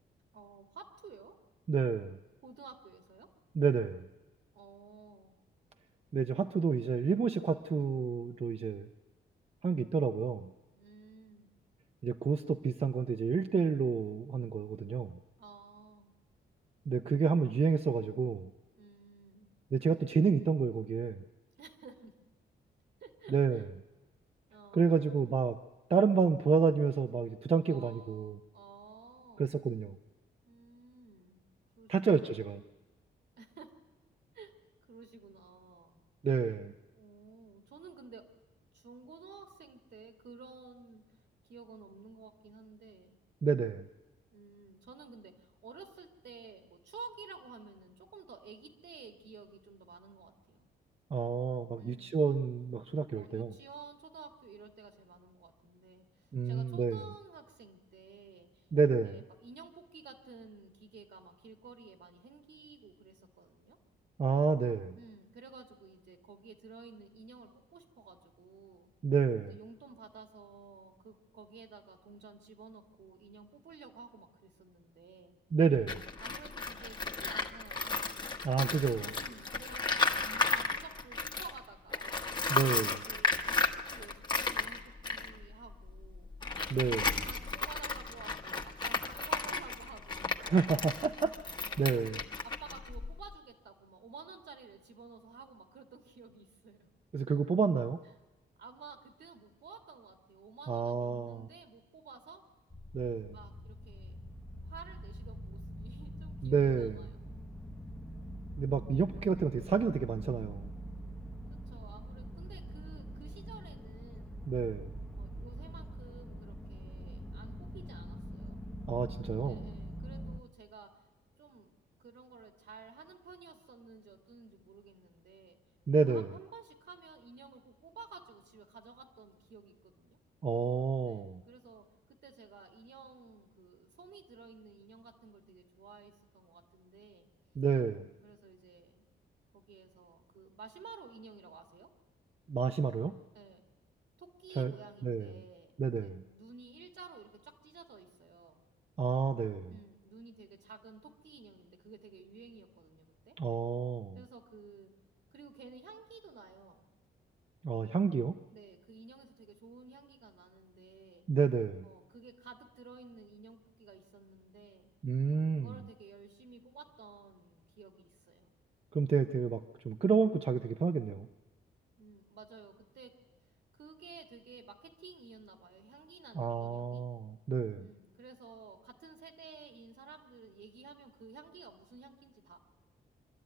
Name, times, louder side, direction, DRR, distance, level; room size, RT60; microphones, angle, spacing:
voice 1, 0.3-1.4 2.4-3.3 4.5-5.4 10.7-11.5 15.4-16.1 18.7-19.5 21.6-22.1 23.0-23.6 24.5-25.3 27.7-29.6 30.4-31.4 31.8-32.6 33.4-33.7 34.3-34.5 34.9-36.0 36.9-38.2 38.7-41.2 41.5-43.2 44.3-50.7 51.8-52.2 53.1-58.7 59.0-63.8 64.9-68.9 69.5-75.4 76.2-78.3 79.1-82.4 83.1-86.3 87.2-90.7 91.6-91.9 92.4-96.9 98.6-102.4 103.3-104.2 104.6-107.2 111.7-114.4 115.2-118.7 119.4-120.9 121.4-121.7 122.0-125.6 125.9-130.2 131.0-131.8 132.2-137.3 137.9-139.1 139.5-141.9 143.3-143.6 144.2-145.7 146.0-148.6 149.7-153.4 154.1-154.9 155.3-156.9 158.5-161.3 161.8-164.9 165.3-168.5 172.0-173.1 173.7-177.0 177.8-182.6, right 5 dB, 70° right, 5 dB, 2.3 m, -53 dB
voice 2, 1.7-2.2 3.5-4.1 6.1-8.9 9.6-10.5 12.0-15.2 16.9-18.5 19.7-21.2 23.3-23.7 24.7-25.6 25.9-28.4 29.4-30.0 31.9-32.6 36.2-36.7 43.4-43.9 51.1-53.5 56.3-57.0 58.7-59.2 64.2-65.0 69.0-69.6 75.5-76.0 78.4-79.1 82.5-83.0 86.7-87.2 90.4-92.2 97.1-98.0 100.7-101.5 102.9-103.4 106.4-107.0 108.6-110.7 114.5-114.9 118.9-119.7 125.9-126.3 130.4-131.4 137.6-138.0 142.5-143.2 144.6-144.7 145.0-145.3 145.8-146.2 149.0-149.8 153.4-154.2 157.6-158.4 161.3-161.9 165.0-165.7 168.9-171.3 176.3-177.9, right 5 dB, 35° right, 7 dB, 0.7 m, -30 dB
Tools, 75.8-81.6 81.9-93.4, left 3 dB, 25° left, 1.2 m, -34 dB
sound 1, 102.7-120.4, equal, 5° left, 0.9 m, -44 dB
25.0 x 12.5 x 9.3 m, 1.1 s
cardioid pair, 130°, 18 cm